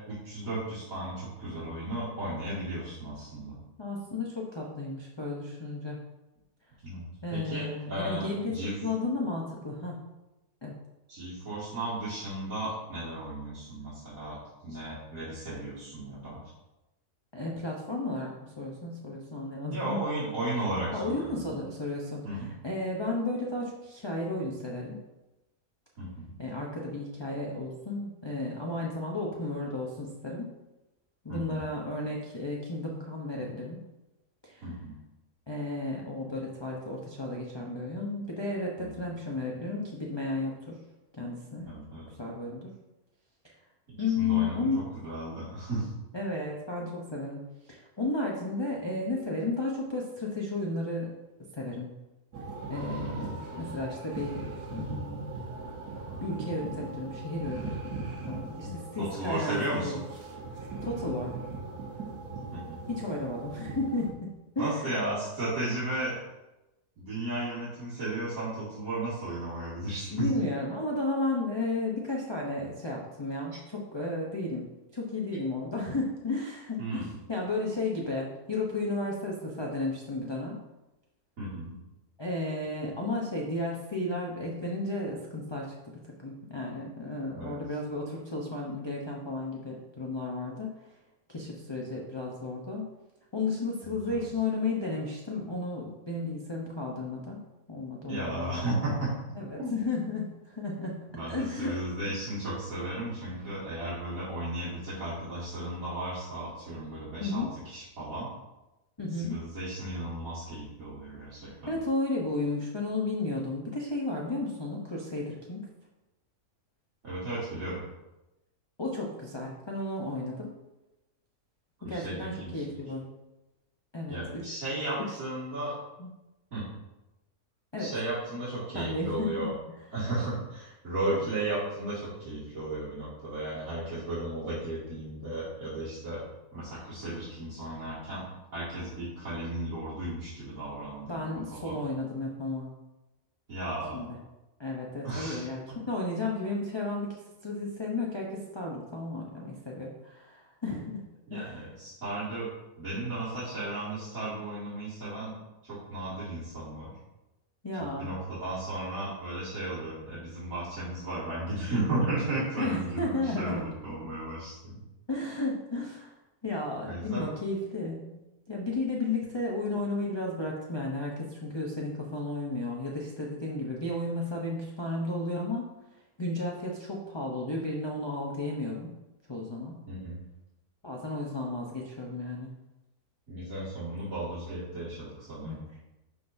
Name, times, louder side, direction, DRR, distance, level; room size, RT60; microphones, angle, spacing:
voice 1, 0.1-3.6 6.8-7.0 7.3-8.7 11.1-16.4 19.7-21.6 22.2-22.5 26.0-26.3 31.3-31.6 34.6-35.0 38.8-39.0 41.7-42.1 44.2-45.9 53.5-53.8 58.6-58.7 59.0-60.0 62.5-62.8 64.6-66.2 67.0-70.4 76.8-77.1 81.4-81.7 87.3-87.6 93.8-94.3 98.0-99.2 99.6-99.7 101.1-108.3 109.1-111.8 117.0-117.8 121.8-122.6 124.1-125.8 126.5-126.7 127.8-129.5 129.9-136.2 136.5-138.3 138.5-141.8 143.5-144.0 145.0-145.5 151.3-152.5 152.8-155.4 155.6-156.9 157.8-164.8 166.9-167.3 179.9-180.2 183.3-185.6, right 1 dB, 65° right, -11 dB, 2.4 m, -35 dB
voice 2, 3.8-6.0 7.2-10.0 10.6-10.7 17.3-20.0 20.9-22.2 22.6-25.0 26.4-30.5 31.2-33.8 34.4-34.7 35.5-40.8 41.1-41.7 42.1-42.7 43.4-43.5 44.0-44.8 46.1-51.1 51.5-51.9 52.7-54.4 54.7-55.2 56.2-60.0 60.8-61.4 62.9-64.1 64.5-64.8 70.1-74.7 74.9-80.6 82.2-85.7 86.0-90.7 91.3-92.9 93.3-97.4 97.7-98.6 99.3-101.8 102.0-102.1 107.2-107.5 109.0-109.4 111.7-115.7 118.8-120.5 121.8-123.1 123.9-124.5 125.0-125.2 126.0-126.1 127.7-127.9 128.7-129.5 131.1-131.2 141.1-142.8 143.9-144.1 144.6-147.1 147.4-151.0 151.3-151.6 157.6-158.1 162.6-163.6 165.1-166.1 166.4-168.2 168.5-175.7 176.2-178.9 179.3-179.8 180.8-182.5 185.4-185.6, left 2 dB, 30° left, -2 dB, 0.5 m, -33 dB
sound 1, 52.3-64.1, right 3 dB, 80° right, 1.6 m, -39 dB
11.5 x 3.9 x 2.6 m, 0.99 s
omnidirectional pair, 1.6 m